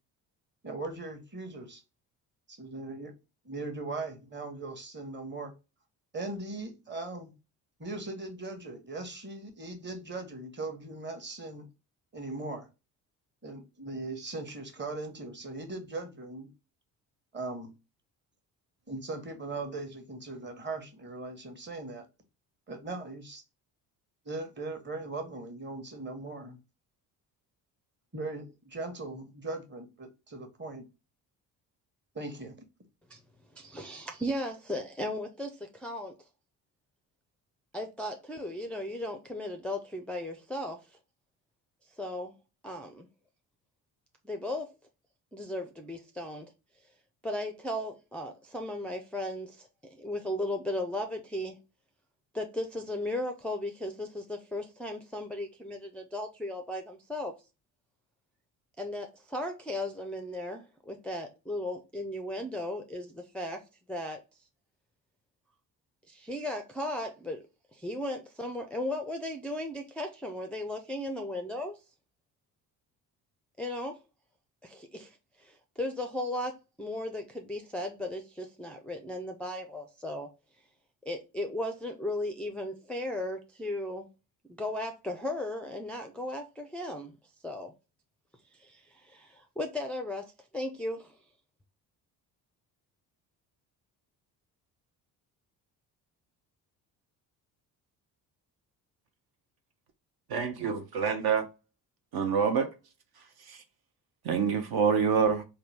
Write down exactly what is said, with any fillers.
Now, where's your accusers? He says, neither do I. Now go sin no more. And he, um, Musa did judge her. Yes, she, he did judge her. He told her to not sin anymore in the sin she was caught into. So he did judge her. And, um, and some people nowadays would consider that harsh, and they realize him saying that. But no, he did, did it very lovingly. Go and sin no more. Very gentle judgment, but to the point. Thank you. Yes, and with this account, I thought too, you know, you don't commit adultery by yourself. So, um, they both deserve to be stoned. But I tell uh, some of my friends with a little bit of levity that this is a miracle because this is the first time somebody committed adultery all by themselves. And that sarcasm in there with that little innuendo is the fact that she got caught, but he went somewhere. And what were they doing to catch him? Were they looking in the windows? You know, he, there's a whole lot more that could be said, but it's just not written in the Bible. So it, it wasn't really even fair to go after her and not go after him. So with that, I rest. Thank you. Thank you, Glenda and Robert. Thank you for your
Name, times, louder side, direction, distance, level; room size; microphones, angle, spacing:
voice 1, 0.6-1.8 2.5-3.1 3.4-5.5 6.1-7.3 7.8-11.7 12.1-12.7 13.4-16.5 17.3-17.7 18.9-22.0 22.7-23.4 24.2-26.6 28.1-30.8 32.1-32.6, right 2 dB, 20° right, 1.1 m, -39 dB
voice 2, 33.5-36.1 37.7-40.8 42.0-42.3 42.6-43.1 44.2-44.7 45.3-46.5 47.2-51.6 52.3-57.3 58.8-63.6 63.9-64.2 66.1-67.4 67.7-71.8 73.6-74.0 74.6-76.5 76.8-80.3 81.1-84.1 84.5-87.2 87.4-87.7 88.5-90.2 90.5-91.1, left 1 dB, ahead, 0.5 m, -36 dB
voice 3, 100.3-101.5 102.1-102.7 103.5-103.6 104.3-105.4, right 6 dB, 50° right, 0.7 m, -26 dB
3.8 x 2.2 x 3.3 m
hypercardioid pair, 50°, 49 cm